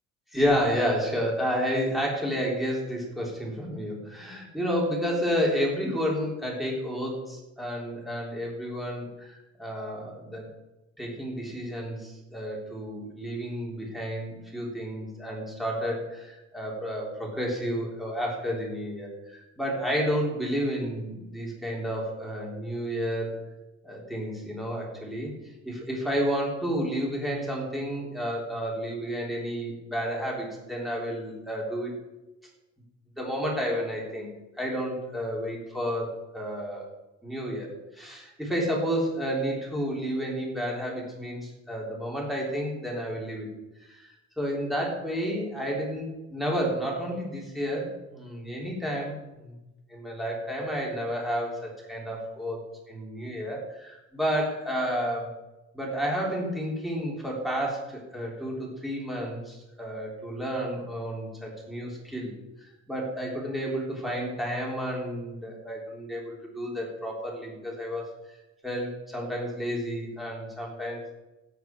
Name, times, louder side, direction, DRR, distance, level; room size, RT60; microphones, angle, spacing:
voice 1, 0.3-9.3 9.6-10.5 11.0-23.3 23.8-25.3 25.7-31.9 33.2-34.3 34.6-36.9 37.2-37.7 37.9-43.5 43.8-44.1 44.4-49.5 49.9-52.6 52.9-55.3 55.7-62.3 62.6-68.1 68.6-71.0, equal, ahead, -3 dB, 3.7 m, -31 dB
16.5 x 8.4 x 4.7 m, 1.0 s
cardioid pair, 155°, 30 cm